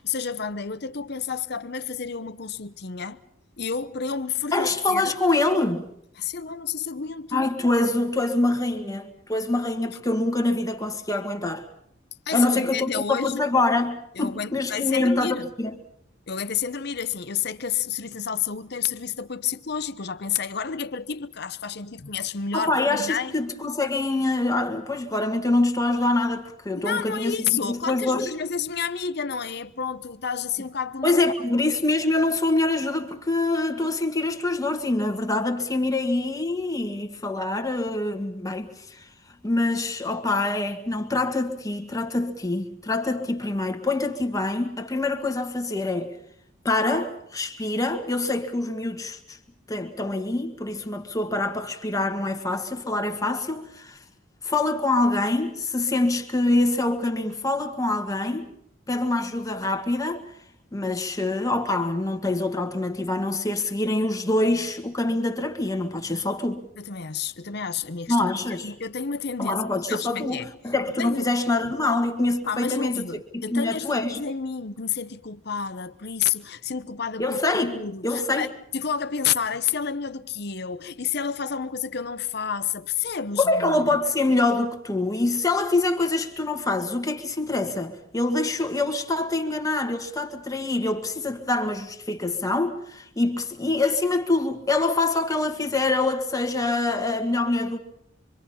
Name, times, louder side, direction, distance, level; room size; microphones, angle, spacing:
voice 1, 0.0-3.2 3.6-5.2 6.2-7.4 12.3-13.4 14.2-15.5 16.3-23.3 26.7-31.2 31.5-31.6 46.9-47.0 66.8-69.6 69.9-71.3 72.5-84.0, left 7 dB, 55° left, 0.9 m, -30 dB
voice 2, 4.5-5.9 7.3-11.6 12.3-15.7 22.5-28.3 31.0-39.0 39.4-46.1 46.6-49.4 49.7-54.0 54.4-58.5 58.9-60.3 60.7-66.6 68.1-68.7 69.4-70.4 70.6-73.0 73.3-74.2 77.2-77.8 78.0-78.5 83.4-97.8, left 2 dB, 15° left, 1.7 m, -25 dB
26.0 x 24.5 x 5.6 m
head